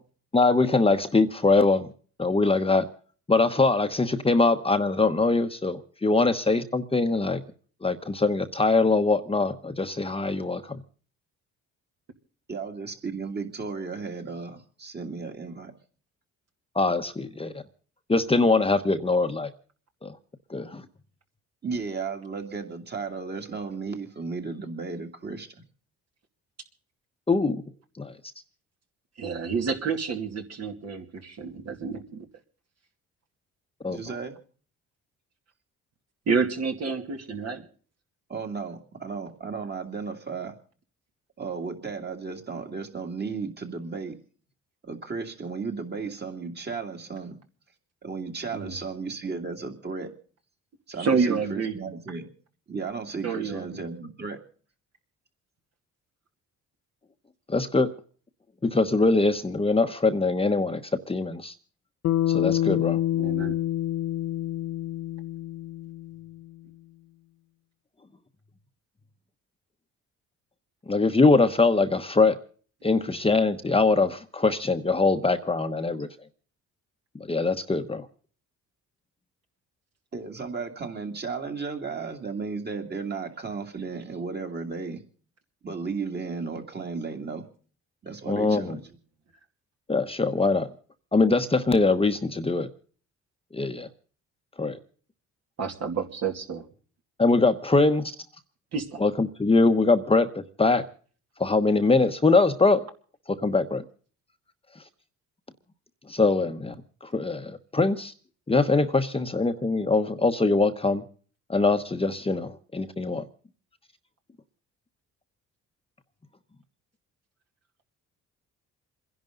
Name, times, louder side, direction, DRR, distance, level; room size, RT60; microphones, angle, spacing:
voice 1, 0.3-1.9 2.2-2.9 3.3-7.4 7.8-10.8 16.7-17.6 18.1-19.5 20.0-20.1 20.5-20.8 27.3-27.6 28.0-28.1 33.8-34.0 57.5-57.9 58.6-60.8 61.1-61.5 62.3-63.0 70.9-72.4 72.8-76.1 77.2-78.0 88.3-88.8 89.9-90.7 91.1-92.7 93.5-93.9 94.6-94.8 97.2-98.1 99.0-100.8 101.4-102.8 103.3-103.8 106.1-106.7 107.0-108.1 108.5-111.0 111.5-113.2, left 3 dB, 20° left, 7 dB, 1.1 m, -23 dB
voice 2, 12.5-15.7 21.6-25.6 33.8-34.4 38.3-40.5 41.4-44.2 44.8-47.4 48.0-50.1 50.9-52.3 52.7-54.4 80.1-85.0 85.6-87.5 88.0-88.8, right 4 dB, 35° right, 4 dB, 2.7 m, -34 dB
voice 3, 29.2-32.3 36.3-37.7 48.5-48.7 51.0-51.7 53.2-53.8 63.2-63.6 95.6-96.6 98.7-99.0, right 5 dB, 60° right, 4 dB, 2.6 m, -29 dB
Bass guitar, 62.0-66.5, left 13 dB, 80° left, 1.0 m, -27 dB
28.0 x 11.0 x 3.8 m, 0.43 s
cardioid pair, 90°, 30 cm